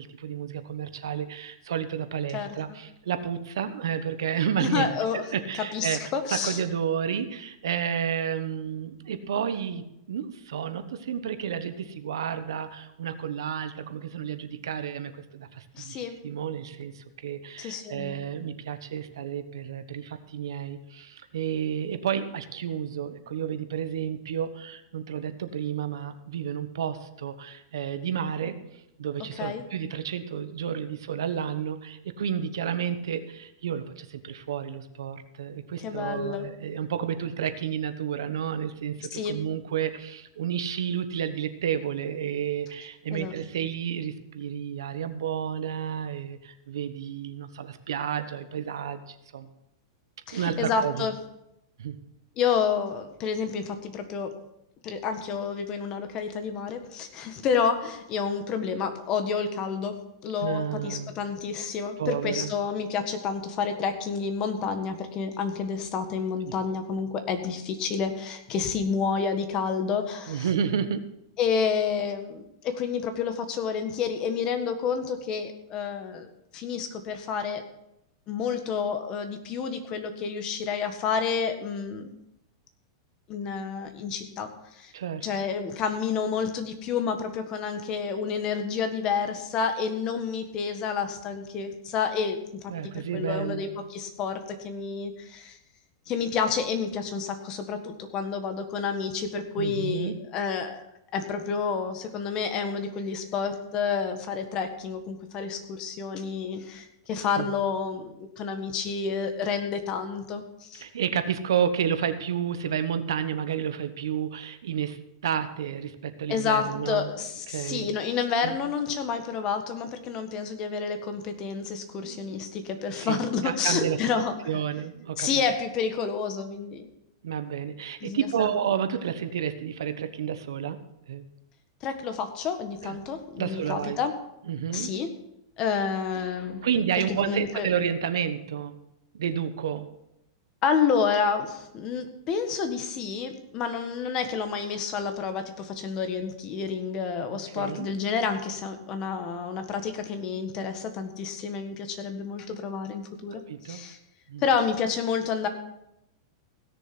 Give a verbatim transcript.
il tipo di musica commerciale solito da palestra. Certo. La puzza, eh, perché Oh, eh, un capisco. sacco di odori, ehm, e poi non so, noto sempre che la gente si guarda una con l'altra, come che sono lì a giudicare, a me questo dà Sì, fastidissimo, nel senso che sì, sì. eh, mi piace stare per, per i fatti miei. E, e poi al chiuso, ecco, io vedi per esempio, non te l'ho detto prima, ma vivo in un posto eh, di mare dove ci sono Okay. più di trecento giorni di sole all'anno e quindi chiaramente io lo faccio sempre fuori lo sport e Che questo bello. è è un po' come tu il trekking in natura, no? Nel senso che Sì, comunque unisci l'utile al dilettevole e, e mentre esatto. sei lì respiri aria buona e vedi, non so, la spiaggia, i paesaggi, insomma, un'altra cosa. Esatto. Io, per esempio, infatti, proprio per- anch'io vivo in una località di mare, però io ho un problema, odio il caldo, lo Ah, patisco tantissimo. Per povera. questo mi piace tanto fare trekking in montagna, perché anche d'estate in montagna comunque è difficile che si muoia di caldo. E, e quindi proprio lo faccio volentieri e mi rendo conto che eh, finisco per fare molto eh, di più di quello che riuscirei a fare mh, in, eh, in città. Certo. Cioè, cammino molto di più, ma proprio con anche un'energia diversa e non mi pesa la stanchezza e Eh, infatti per così è quello è uno dei bello. pochi sport che mi, che mi piace e mi piace un sacco soprattutto quando vado con amici, per cui Mhm. eh, è proprio, secondo me, è uno di quegli sport, eh, fare trekking o comunque fare escursioni, che Sì. farlo con amici eh, rende tanto. E capisco che lo fai più, se vai in montagna magari lo fai più in estate rispetto Esatto, all'inverno. Ok. sì, no, in inverno non ci ho mai provato, ma perché non penso di avere le competenze escursionistiche per Sì, farlo, ca- cambia la però situazione, ho sì, è capito. più pericoloso, quindi Va bene. E bisogna stare tipo, ma tu te attenti. la sentiresti di fare trekking da sola? Eh, Trek lo faccio ogni tanto, Da mi sola vai. capita, Mhm. sì, ehm, Quindi hai un perché buon senso comunque dell'orientamento, deduco. allora, mh, penso di sì, ma non, non è che l'ho mai messo alla prova, tipo facendo orienteering eh, o Ok. sport del genere, anche se è una, una pratica che mi interessa tantissimo e mi piacerebbe molto provare in futuro. Capito? Mm. Però mi piace molto andare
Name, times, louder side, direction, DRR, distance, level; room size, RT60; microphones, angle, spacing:
voice 1, 0.0-4.9 5.3-6.0 6.3-49.5 50.3-51.1 51.8-52.0 60.4-61.1 62.0-62.5 70.3-71.0 84.9-85.2 92.7-93.7 99.6-100.1 107.4-107.5 110.8-117.1 117.5-117.9 118.4-118.6 121.9-122.4 122.8-124.0 124.5-125.3 127.2-130.8 131.1-131.3 132.8-133.0 133.4-134.0 134.5-134.9 136.6-138.7 139.1-139.9 147.5-147.9 153.3-153.8 154.3-154.4, right 8 dB, 90° right, 10 dB, 1.2 m, -31 dB
voice 2, 4.6-5.2 5.7-6.6 15.7-16.2 17.6-18.1 29.4-29.6 35.8-36.5 39.1-39.4 43.1-43.3 50.3-51.1 52.4-54.3 54.8-59.9 60.2-70.5 71.4-77.6 78.3-82.1 83.3-84.5 84.8-84.9 85.2-95.6 96.1-100.8 101.1-110.8 116.3-124.3 125.2-126.9 128.0-128.5 131.8-134.1 134.7-135.1 135.6-136.6 137.3-137.7 140.6-154.0 154.4-155.5, left 6 dB, 30° left, 7 dB, 1.5 m, -29 dB
16.5 x 6.9 x 6.1 m, 0.84 s
supercardioid pair, 150°, 2 cm